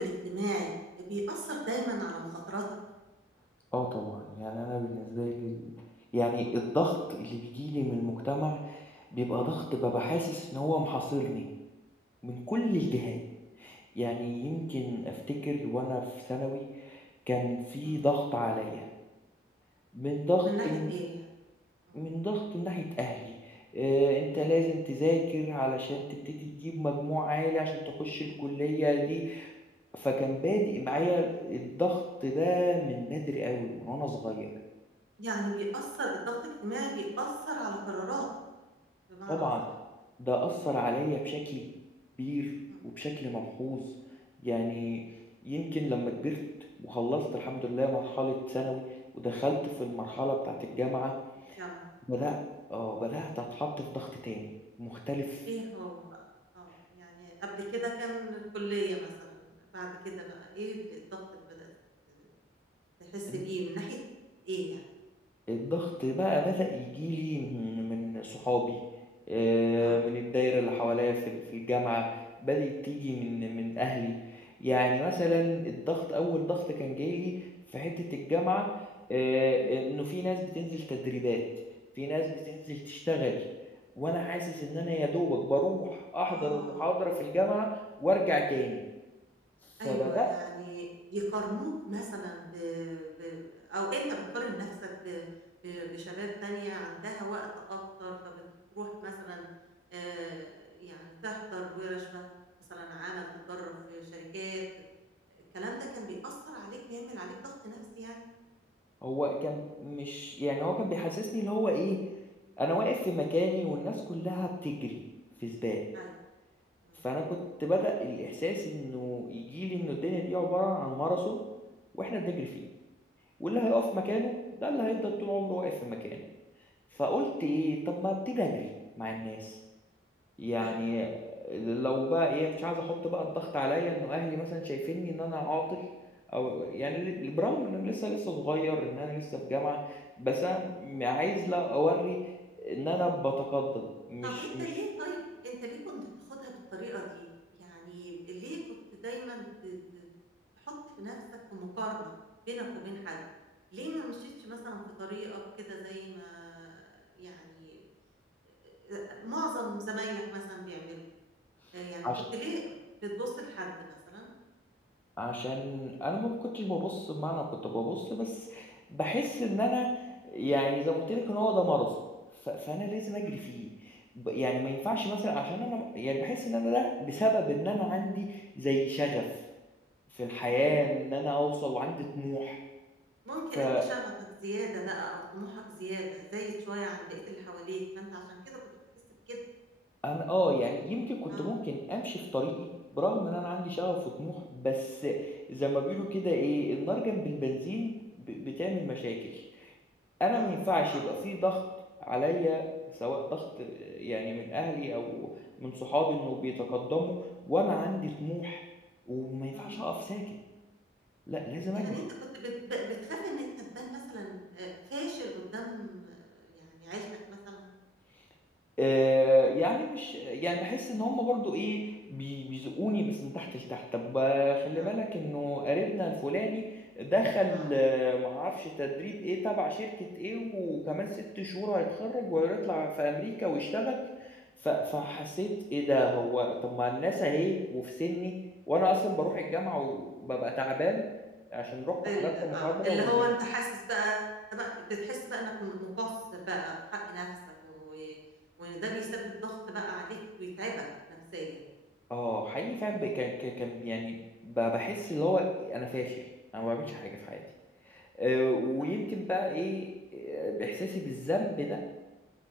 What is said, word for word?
الاجتماعي بيأثّر دايمًا على مخاطراتك؟ آه طبعًا، يعني أنا بالنسبة لي يعني الضغط اللي بييجي لي من المجتمع بيبقى ضغط بابقى حاسس إن هو محاصرني من كل الجهات، يعني يمكن أفتكر وأنا في ثانوي كان في ضغط عليّا، من من ضغط ناحية إن إيه؟ من ضغط من ناحية أهلي، آآ أنت لازم تذاكر علشان تبتدي تجيب مجموع عالي عشان تخش الكلية دي، فكان بادئ معايا الضغط ده من بدري أوي، من وأنا صغير. يعني بيأثّر الضغط الاجتماعي بيأثّر على قراراتك بمعنى طبعًا، أصح. ده أثّر عليَّ بشكل كبير إمم. وبشكل ملحوظ، يعني يمكن لمّا كبرت وخلّصت الحمد لله مرحلة ثانوي ودخلت في المرحلة بتاعة الجامعة، جامعة. بدأ آه، بدأت أتحط في ضغط تاني مختلف. إيه هو بقى؟ آه، يعني قبل كده كان الكلية مثلًا، بعد كده بقى إيه ال الضغط اللي بدأت ت تحس ال بيه من ناحية إيه يعني؟ الضغط بقى بدأ ييجي لي من من صحابي، آآ، آه. من الدايرة اللي حواليّا في ال في الجامعة، بدأت تيجي من من أهلي، يعني مثلًا الضغط أول ضغط كان جاي لي في حتة الجامعة، آآ، إنه في ناس بتنزل تدريبات، في ناس بتنزل تشتغل، وأنا حاسس إن أنا يا دوبك باروح أحضر آه. المحاضرة في الجامعة وأرجع تاني، أيوه، فبدأت يعني يقارنوك مثلًا ب ب أو أنت بتقارن نَفْسك ب ب بشباب تانية عندها وقت أكتر، فبتروح مثلًا آآ يعني تحضر وِرَش مثلًا عمل، تتدرّب في شركات، الكلام ده كان بيأثّر عليك، بيعمل عليك ضغط نَفْسي يعني؟ هو كان مش يعني هو كان بيحسسني اللي هو إيه، أنا واقف في مكاني والناس كلّها بتجري في سباق، أيوه. إمم. فأنا كنت بدأ الإحساس إنه ييجي لي إنه الدنيا دي عبارة عن ماراثون وإحنا بنجري فيه، واللي هيقف مكانه ده اللي هيفضل طول عمره واقف في مكانه، فقُلت إيه، طب ما أبتدي أجري مع الناس، آه. يعني لو بقى إيه مش عايز أحط بقى الضغط عليَّ إنه أهلي مثلًا شايفينّي إن أنا عاطل أو يعني ل برغم إن أنا لسه لسه صغير، إن أنا لسه في جامعة، بس أنا م عايز لا أورّي إن أنا باتقدّم طب مش أنت ليه مش طيب أنت ليه كنت بتاخدها بالطريقة دي؟ يعني ليه كنت دايمًا ت ت تحُط في نَفْسك في مقارنة بينك وبين حد؟ ليه ما مشيتش مثلًا في طريقك كده زي ما يعني آآ معظم زمايلك مثلًا بيعملوا؟ آآ يعني عش كنت ليه بتبُص لحد مثلًا؟ عشان أنا ما كنتش بابُص بمعنى كنت بابُص، بس باحس إن أنا يعني زي ما قُلت لِك إن هو ده ماراثون، ف فأنا لازم أجري فيه، ب يعني ما ينفعش مثلًا عشان أنا يعني باحس إن أنا ده بسبب إن أنا عندي زي شغف في الحياة إن أنا أوصل وعندي طموح، ف ممكن أنت شغفك زيادة بقى أو طموحك زيادة، زايد شوية عن بقية اللي حواليك، فأنت عشان كده كنت بتحس بكده. أنا آه، يعني يمكن كنت آه. ممكن أمشي في طريقي برغم إن أنا عندي شغف وطموح، بس زي ما بيقولوا كده إيه، النار جنب البنزين ب بتعمل مشاكل. أنا ما آه. ينفعش يبقى في ضغط عليّا سواء ضغط يعني من أهلي أو من صحابي إنه بيتقدّموا وأنا عندي طموح وما ينفعش إمم. أقف ساكت، لأ لازم يعني أنت أجري. كنت بت ب بتخاف إن أنت تبان مثلًا آآ فاشل قدّام يعني عيلتك مثلًا؟ آآ يعني مش يعني باحس إن هُم برضه إيه، بي بيزقّوني بس من تحت لتحت، طب آه، خلّي آه. بالك إنه قريبنا الفلاني دخل آه. ما أعرفش تدريب إيه تبع شركة إيه وكمان ست شهور هيتخرّج وهيطلع في أمريكا ويشتغل، ف فحسيت إيه ده هو طب ما الناس أهي وفي سِنّي وأنا أصلًا باروح الجامعة وبابقى تعبان عشان رُحت حضرت ال آه. محاضرة اللي هو أنت ونزلت. حاسس بقى بقى بتحس بقى إنّك م مُقصّر بقى في حق نَفْسك و وإن ده بيسبب ضغط بقى عليك ويتعبك نفسيًا. آه، حقيقي فعلًا ب كان ك كان يعني ب باحس اللي هو أنا فاشل، أنا ما باعملش حاجة في حياتي، آآ، إمم. ويمكن بقى إيه، آآ، بإحساسي بالذنب ده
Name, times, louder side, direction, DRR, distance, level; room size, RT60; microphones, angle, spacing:
voice 1, 0.0-2.6 12.8-13.1 17.8-18.1 20.4-21.3 21.9-22.0 24.3-24.4 30.9-31.0 35.2-36.4 36.6-38.3 39.1-39.5 40.5-40.6 42.7-42.8 51.6-51.9 55.5-56.3 56.5-61.0 61.4-61.7 62.1-62.3 63.0-64.0 64.4-64.9 69.8-70.0 79.6-79.7 86.3-86.9 89.8-95.2 95.6-98.3 98.7-99.4 99.9-102.3 102.7-104.6 105.3-108.3 115.9-116.1 116.8-117.0 130.6-130.7 144.2-146.0 146.3-147.3 147.6-148.6 149.0-150.0 151.0-151.2 151.5-152.1 152.5-153.2 153.7-157.9 158.8-161.0 161.7-162.7 163.0-164.3 173.2-173.4 180.5-180.8 183.2-184.1 184.4-188.6 189.3-189.4 191.3-191.5 200.3-200.5 200.9-201.0 209.5-209.9 211.7-212.0 212.3-217.7 224.7-224.9 227.5-227.7 235.1-235.2 236.0-236.1 242.0-248.2 248.6-251.6 252.5-252.6 252.9-253.1, right 1 dB, 75° right, 0 dB, 0.7 m, -38 dB
voice 2, 3.7-5.6 6.1-11.5 12.2-13.2 13.6-18.8 19.9-20.9 21.9-29.5 29.9-34.5 39.3-39.6 40.2-41.7 42.2-42.5 43.0-43.8 44.4-45.0 45.4-46.4 46.8-51.1 51.5-51.6 52.1-52.4 52.7-54.5 54.8-55.4 63.3-63.4 65.5-68.8 69.3-78.7 79.1-81.4 82.0-83.4 84.0-87.7 88.0-88.8 89.8-90.3 109.0-112.0 112.6-115.0 115.4-115.8 117.0-121.4 121.9-122.7 123.4-126.2 126.9-128.7 129.0-129.6 130.4-135.9 136.3-142.2 142.6-144.7 162.0-162.2 165.2-169.9 170.2-172.0 172.4-179.3 180.1-182.6 183.6-183.8 190.0-199.7 200.2-201.6 202.0-202.7 203.0-205.3 205.6-207.2 207.5-208.6 209.1-210.2 211.3-212.0 218.8-226.6 227.0-238.3 238.7-241.0 241.5-243.3 252.1-254.2 254.4-256.3 256.5-257.4 257.9-261.8, left 1 dB, 10° left, 1 dB, 0.4 m, -31 dB
3.7 x 2.5 x 4.0 m, 1.1 s
head